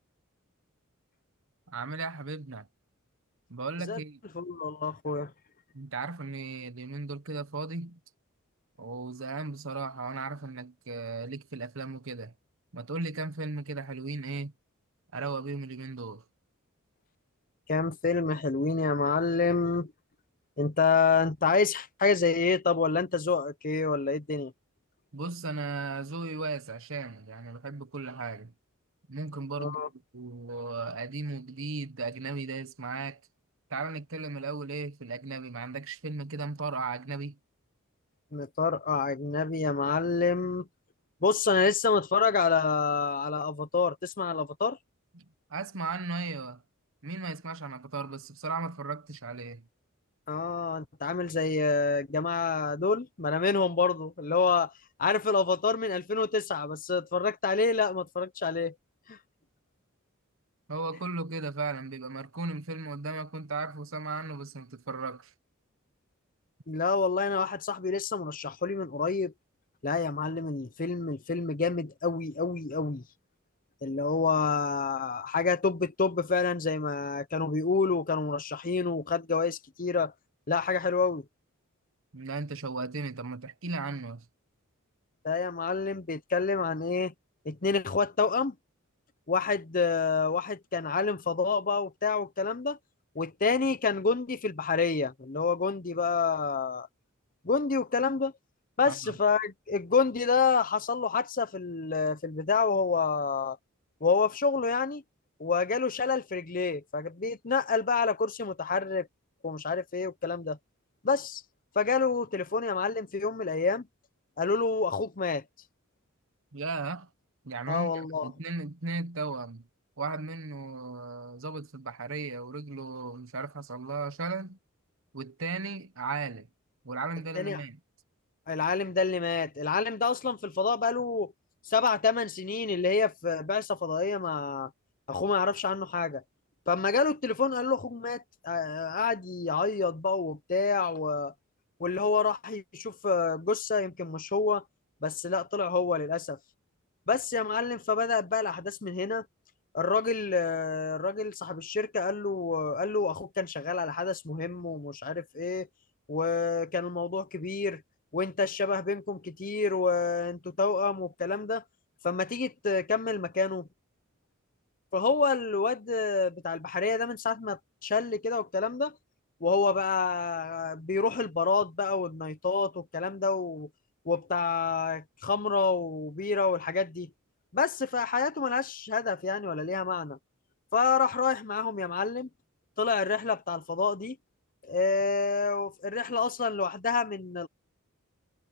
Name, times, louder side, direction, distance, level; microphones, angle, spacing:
voice 1, 1.7-2.7 3.5-4.2 5.7-8.0 8.8-12.3 12.7-14.5 15.1-16.2 25.1-28.5 29.1-33.2 33.7-37.4 45.1-45.2 45.5-46.6 47.0-49.7 60.7-65.3 82.1-84.3 98.9-99.1 116.5-117.1 117.4-119.7 120.0-124.6 125.1-126.5 126.8-127.8, right 3 dB, 65° right, 1.2 m, -36 dB
voice 2, 4.3-5.3 17.7-19.9 20.6-24.5 29.6-29.9 38.3-40.7 41.2-44.8 50.3-54.7 55.0-58.7 59.1-59.2 66.7-69.3 69.8-73.0 73.8-80.1 80.5-81.2 85.2-87.1 87.4-88.5 89.3-92.8 93.1-96.9 97.4-98.3 98.8-103.6 104.0-105.0 105.4-109.1 109.4-110.6 111.0-111.4 111.7-113.9 114.4-115.4 117.7-118.3 127.3-127.6 128.5-131.3 131.7-134.7 135.1-136.2 136.7-141.3 141.8-144.6 145.0-146.4 147.1-149.3 149.7-155.7 156.1-157.8 158.1-161.6 162.0-163.7 164.9-168.9 169.4-173.7 174.1-177.1 177.5-180.2 180.7-182.3 182.8-184.2 184.6-187.5, left 5 dB, 40° left, 0.8 m, -28 dB
head